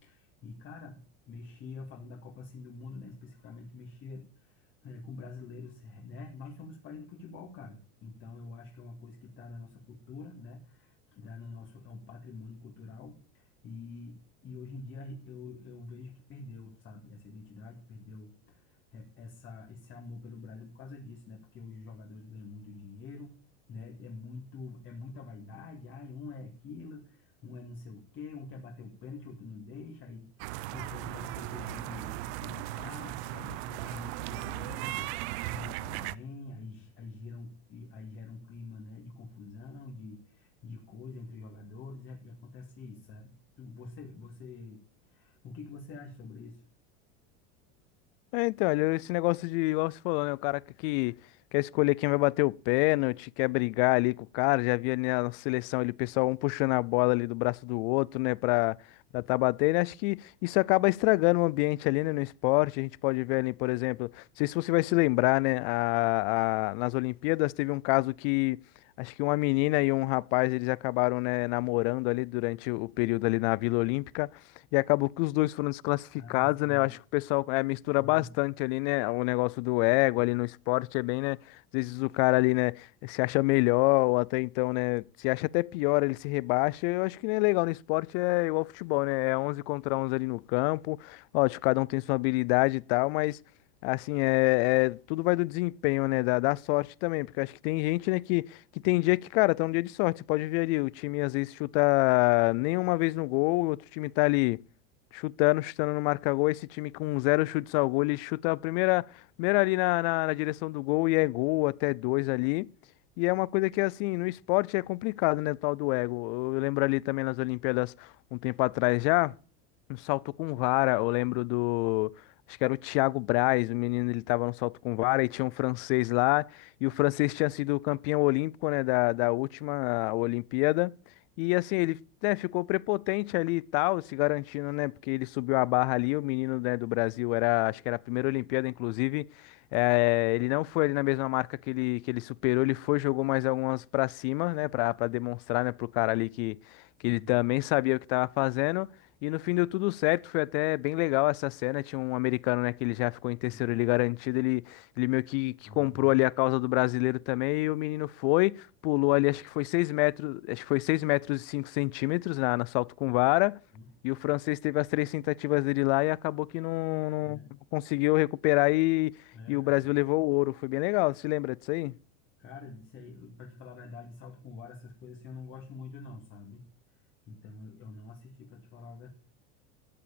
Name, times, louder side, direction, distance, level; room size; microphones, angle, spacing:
voice 1, 0.0-23.4 23.7-46.6 76.1-76.9 78.0-78.3 147.0-147.4 153.4-153.7 155.6-156.2 163.7-163.9 167.2-167.5 169.3-169.8 172.4-176.6 176.9-179.1, left 4 dB, 35° left, 2.1 m, -46 dB
sound 1, 30.4-36.1, right 17 dB, 70° right, 0.6 m, -37 dB
voice 2, 48.3-51.1 51.5-58.8 59.1-68.6 69.0-74.3 74.7-93.4 93.8-98.6 98.8-104.6 105.1-109.0 109.4-112.7 113.2-119.3 119.9-122.1 122.5-130.9 131.4-148.9 149.2-163.6 164.0-167.4 167.7-169.2 169.5-171.9, left 25 dB, 60° left, 0.5 m, -27 dB
13.5 x 4.8 x 8.8 m
supercardioid pair, 130°, 33 cm